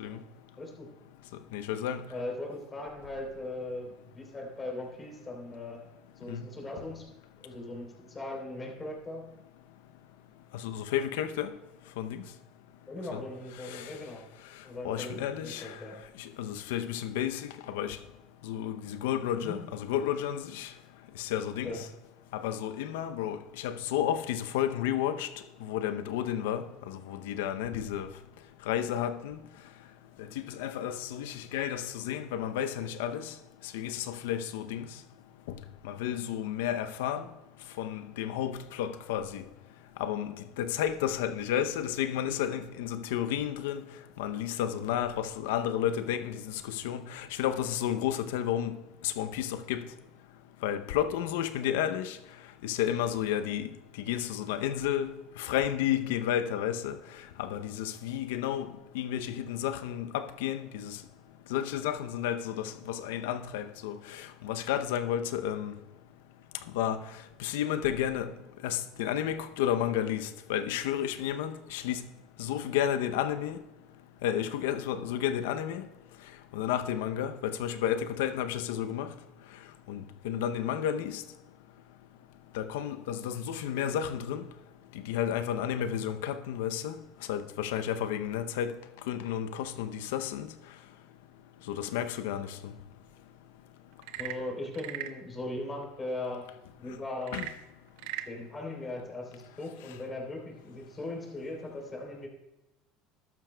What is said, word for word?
Alles gut. So, nee, ich wollte sagen. Äh, ich wollte nur fragen halt, äh, wie es halt bei One Piece dann äh, so ist. Hast du da so einen, also so einen speziellen Main Character? Also so Favorite Character von Dings? Ja, genau. Also, so, ja, genau. Boah, ich bin ehrlich, ich, also es ist vielleicht ein bisschen basic, aber ich, so diese Gold Roger, also Gold Roger an sich ist ja so Dings. Ja. Aber so immer, Bro, ich habe so oft diese Folgen rewatcht, wo der mit Odin war, also wo die da ne, diese Reise hatten. Der Typ ist einfach, das ist so richtig geil, das zu sehen, weil man weiß ja nicht alles. Deswegen ist es auch vielleicht so Dings. Man will so mehr erfahren von dem Hauptplot quasi. Aber der zeigt das halt nicht, weißt du? Deswegen, man ist halt in so Theorien drin, man liest dann so nach, was andere Leute denken, diese Diskussion. Ich finde auch, das ist so ein großer Teil, warum es One Piece noch gibt. Weil Plot und so, ich bin dir ehrlich, ist ja immer so, ja, die, die gehen zu so einer Insel, befreien die, gehen weiter, weißt du. Aber dieses, wie genau irgendwelche hidden Sachen abgehen, dieses, solche Sachen sind halt so das, was einen antreibt. So. Und was ich gerade sagen wollte, ähm, war, bist du jemand, der gerne erst den Anime guckt oder Manga liest? Weil ich schwöre, ich bin jemand, ich lese so gerne den Anime, äh, ich gucke erst so gerne den Anime und danach den Manga, weil zum Beispiel bei Attack on Titan habe ich das ja so gemacht. Und wenn du dann den Manga liest, da kommen, also da sind so viel mehr Sachen drin, die die halt einfach in Anime-Version cutten, weißt du? Was halt wahrscheinlich einfach wegen ne, Zeitgründen und Kosten und dies, das sind. So, das merkst du gar nicht so. So, ich bin so jemand, der lieber den Anime als erstes guckt und wenn er wirklich sich so inspiriert hat, dass der Anime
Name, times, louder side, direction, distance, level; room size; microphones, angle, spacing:
voice 1, 0.6-0.9 2.1-5.8 6.2-7.1 7.4-9.2 12.9-14.2 14.6-16.0 19.3-19.6 21.6-21.8 94.2-96.5 96.8-97.4 98.3-102.3, left 2 dB, 20° left, 3.4 m, -39 dB
voice 2, 1.5-2.0 6.3-6.4 10.5-11.5 12.0-12.2 13.1-13.2 13.6-14.0 14.8-15.8 16.2-18.0 18.4-20.7 21.2-21.9 22.3-25.3 25.6-28.1 28.7-29.4 30.4-33.3 33.7-34.9 35.5-35.6 35.8-37.3 37.8-39.4 40.0-43.8 44.2-48.8 49.0-49.9 50.6-52.2 52.6-53.7 54.0-57.0 57.4-61.0 61.5-65.7 66.7-67.0 67.4-68.3 68.6-72.0 72.4-73.6 74.2-75.8 76.5-79.1 79.9-81.2 82.5-84.4 84.9-87.0 87.3-88.8 89.1-90.5 91.7-92.7 97.3-97.5, left 10 dB, 85° left, 0.6 m, -32 dB
Frog / Percussion / Wood, 93.9-95.2 97.2-98.4, right 13 dB, 80° right, 0.6 m, -39 dB
13.5 x 12.0 x 2.2 m
supercardioid pair, 100°, 0 cm